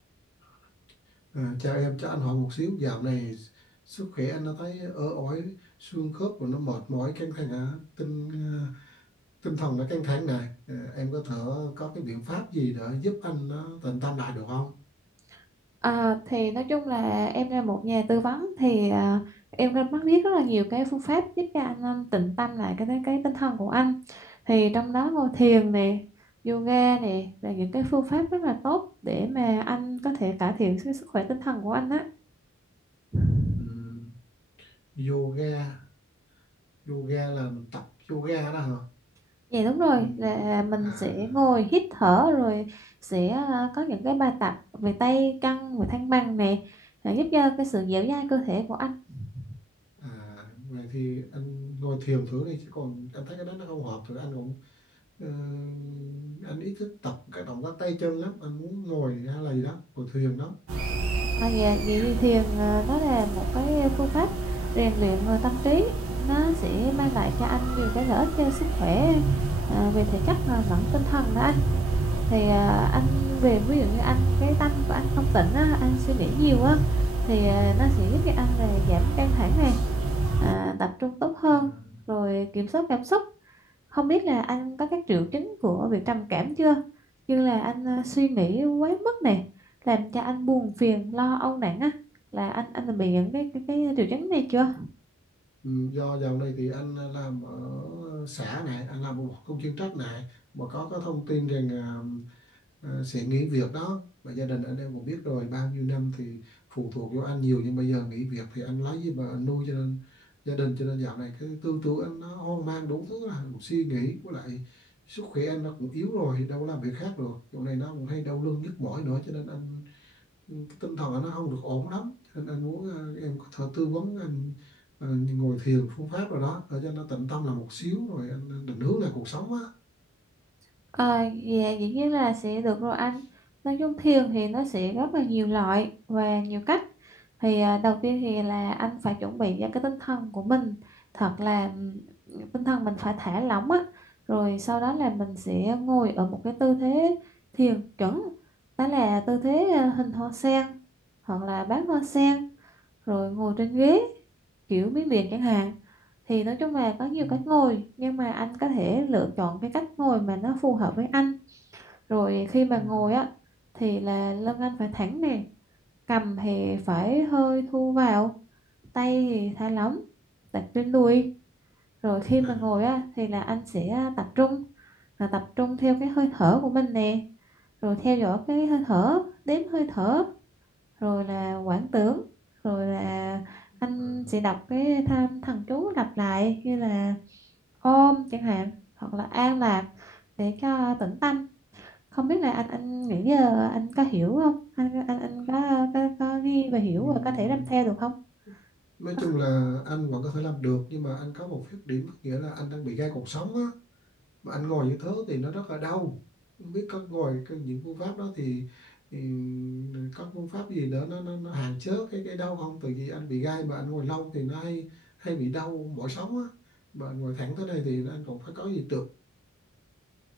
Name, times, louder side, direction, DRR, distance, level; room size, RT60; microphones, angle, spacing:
voice 1, 1.3-3.5 3.9-5.5 5.8-9.0 9.4-14.7 33.6-34.1 34.6-35.8 36.9-37.8 38.1-38.8 40.0-40.3 40.8-41.4 50.0-54.5 55.2-60.6 81.5-81.8 95.6-102.2 102.8-120.1 120.5-129.7 157.2-157.4 162.7-163.1 172.4-172.9 184.0-184.3 196.9-197.7 199.0-203.7 204.4-206.2 206.6-216.5 216.9-219.0, equal, 55° left, -1 dB, 1.0 m, -31 dB
voice 2, 15.8-19.2 19.6-21.2 21.5-26.0 26.4-32.1 33.1-33.7 39.5-46.6 47.0-49.3 61.4-65.9 66.2-69.2 69.7-71.6 72.3-76.8 77.2-79.8 80.4-81.7 82.1-83.2 83.9-86.8 87.3-89.4 89.8-91.9 92.3-94.9 131.0-133.2 133.6-136.8 137.4-140.8 141.1-142.0 142.3-143.8 144.3-147.1 147.5-148.3 148.8-150.8 151.3-152.4 153.1-154.1 154.7-155.7 156.3-161.3 161.7-163.3 163.7-165.4 166.1-168.3 168.9-170.0 170.5-171.3 172.0-174.6 175.2-177.2 177.8-180.2 181.0-182.2 182.6-187.2 187.8-188.7 189.0-191.4 191.7-198.1, right 2 dB, 15° right, 8 dB, 0.3 m, -25 dB
sound 1, 60.7-80.5, right 3 dB, 70° right, 0.5 m, -26 dB
3.3 x 2.6 x 2.5 m, 0.31 s
head